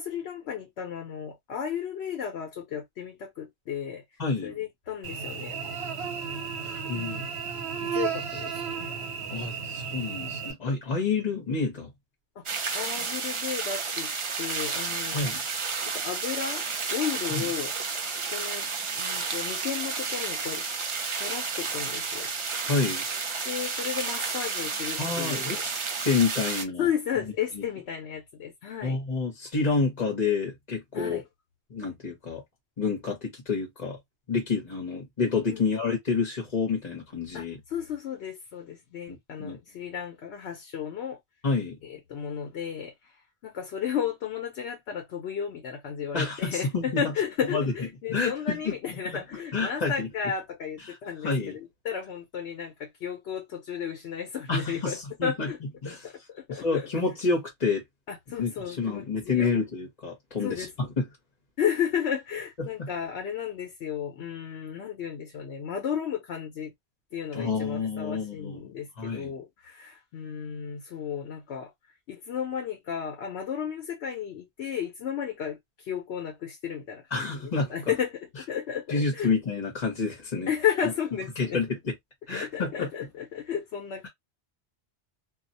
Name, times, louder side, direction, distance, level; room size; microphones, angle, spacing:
voice 1, 0.0-5.6 6.9-7.3 7.8-8.9 11.0-11.1 12.4-12.5 12.7-14.1 14.4-15.4 15.8-17.7 18.3-18.7 18.9-20.7 21.2-22.3 23.4-25.6 26.8-29.0 30.9-31.2 35.5-35.6 37.3-41.2 41.8-55.6 55.9-56.9 58.1-59.5 60.4-60.7 61.6-66.7 67.1-71.7 72.1-79.3 80.5-81.6 82.3-84.1, left 8 dB, 85° left, 0.9 m, -33 dB
voice 2, 4.2-4.5 6.9-7.2 9.3-11.9 15.1-15.4 17.3-17.5 22.6-23.0 25.0-25.7 26.0-26.9 27.5-27.6 28.8-31.2 31.7-32.4 32.8-34.0 34.3-37.6 39.1-39.6 41.4-41.8 46.1-47.1 47.5-47.7 48.1-48.7 49.5-50.1 51.2-51.6 54.5-55.5 55.8-56.0 56.5-57.8 58.4-61.1 62.6-62.9 67.3-69.3 77.1-77.7 78.9-80.5 81.4-81.9 82.3-82.9, left 4 dB, 40° left, 0.9 m, -29 dB
Cricket / Buzz, 5.0-10.5, right 6 dB, 75° right, 0.9 m, -33 dB
sound 1, 12.5-26.7, right 4 dB, 50° right, 0.3 m, -31 dB
2.4 x 2.1 x 2.5 m
omnidirectional pair, 1.1 m